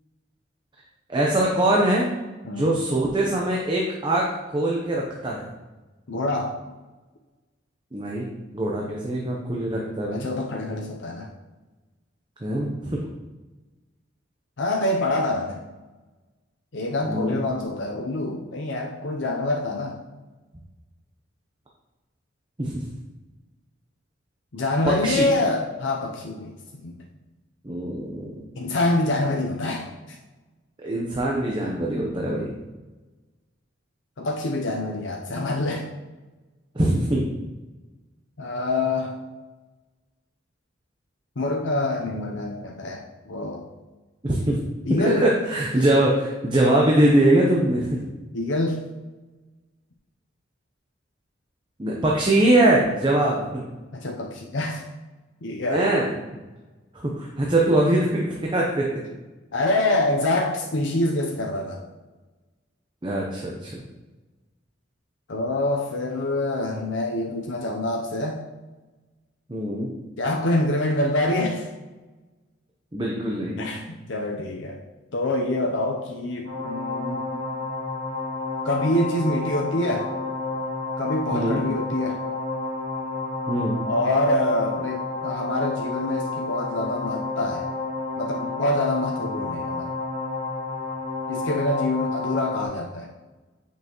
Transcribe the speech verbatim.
ऐसा कौन है जो सोते समय एक आंख खोल के रखता है? घोड़ा। नहीं, घोड़ा कैसे एक आंख खुली रखता है? अच्छा, वो तो खड़े खड़े सोता है ना। हैं? हाँ, कहीं पढ़ा था मैंने। एक आंख खोले कौन सोता है? उल्लू? नहीं यार, कोई जानवर था ना। जानवर ही पक्षी। है। हाँ, पक्षी भी सही। हम्म, इंसान भी जानवर ही होता है। इंसान भी जानवर ही होता है भाई। तो पक्षी भी जानवर ही, याद से हमारे लिए। आ, मुर्गा नहीं, मुर्गा नहीं कहता है वो। ईगल। जवाब जवाब ही दे दिएगा तुमने। ईगल। पक्षी ही है जवाब। अच्छा, पक्षी का ये क्या है? अच्छा, तू अभी तक क्या थे? अरे एग्जैक्ट स्पीशीज गेस कर रहा था। अच्छा अच्छा। तो फिर मैं ये पूछना चाहूंगा आपसे, हम्म क्या आपको इंक्रीमेंट मिल पा रही है? बिल्कुल नहीं। चलो ठीक है। तो ये बताओ कि कभी ये चीज मीठी होती है, कभी बहुत हम्म कड़वी होती है, हम्म और अ, like, हमारे जीवन में इसकी बहुत ज्यादा महत्ता है। मतलब बहुत ज्यादा महत्वपूर्ण है हमारे। इसके बिना जीवन अधूरा कहा जाता है।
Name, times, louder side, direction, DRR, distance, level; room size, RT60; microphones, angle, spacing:
voice 1, 1.1-2.1 2.6-5.4 7.9-8.3 8.5-10.2 12.4-13.0 17.0-17.4 22.6-22.8 25.0-25.3 27.6-28.2 30.8-32.5 36.7-37.2 44.2-44.6 45.0-48.0 51.8-53.6 55.7-56.1 57.0-58.9 63.0-63.8 69.5-69.9 72.9-73.7 81.3-81.6 83.5-83.8, right 1 dB, 25° right, -3 dB, 0.8 m, -22 dB
voice 2, 6.1-6.6 10.1-11.3 14.6-15.6 16.7-19.9 24.5-26.6 26.8-27.0 28.6-30.2 34.2-35.9 38.4-39.2 41.4-43.6 44.8-45.3 48.3-48.8 53.9-54.8 55.4-55.9 59.5-61.8 65.3-68.4 70.2-71.7 73.6-74.8 75.1-77.3 78.6-80.1 81.0-82.2 83.8-87.7 88.2-89.9 91.3-93.1, left 2 dB, 70° left, 0 dB, 0.7 m, -26 dB
sound 1, 76.5-92.7, left 3 dB, 80° right, 1.7 m, -30 dB
8.6 x 5.5 x 3.0 m, 1.2 s
head